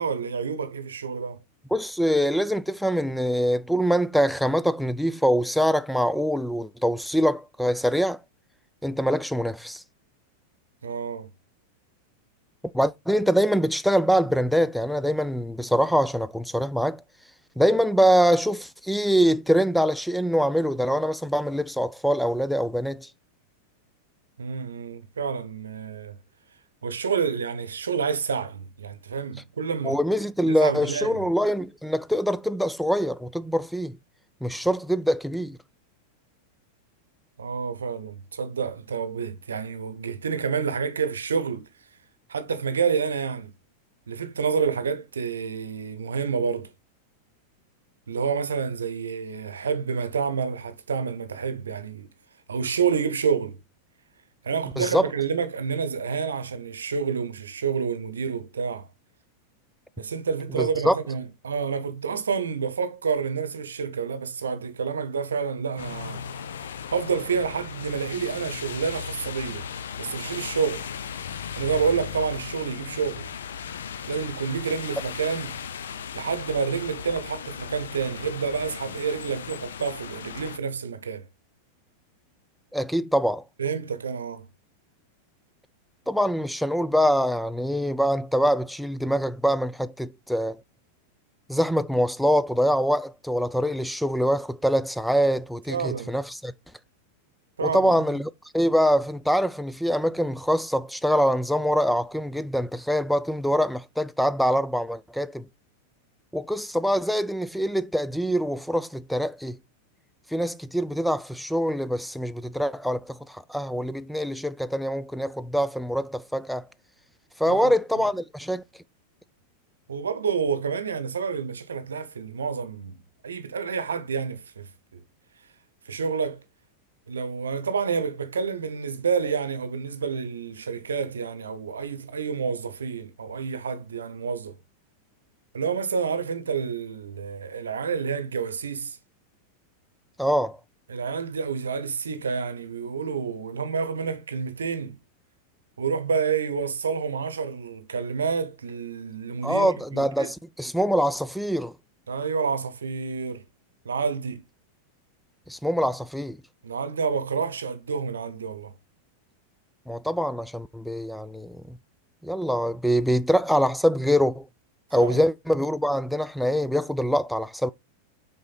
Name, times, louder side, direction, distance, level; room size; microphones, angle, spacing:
voice 1, 0.0-1.4 10.8-11.3 24.4-26.2 26.8-30.0 30.5-31.2 37.4-41.7 42.3-43.5 44.1-46.7 48.1-52.1 52.5-53.6 54.4-58.9 60.0-66.2 66.9-69.7 70.0-70.9 71.6-73.3 74.1-75.6 76.1-81.3 83.6-84.5 95.7-96.2 97.6-97.9 117.5-117.7 119.9-125.0 125.9-126.4 127.1-134.5 135.5-139.0 140.9-145.0 145.8-150.3 152.1-153.4 153.8-154.4 156.6-158.7 165.0-165.2, right 6 dB, 70° right, 0.8 m, -28 dB
voice 2, 1.7-8.2 8.8-9.8 12.7-17.0 17.6-23.1 29.8-34.0 34.4-35.6 54.8-55.0 60.6-61.0 82.7-83.4 86.1-90.6 91.5-96.5 97.6-105.5 106.3-109.6 110.3-116.6 117.4-118.6 140.2-140.6 149.4-151.7 155.5-156.4 159.9-161.8 162.2-164.5 164.9-167.7, equal, ahead, 0.4 m, -24 dB
sound 1, 65.8-80.6, left 7 dB, 65° left, 0.6 m, -37 dB
6.4 x 4.4 x 4.0 m
figure-of-eight pair, 90°, 0 cm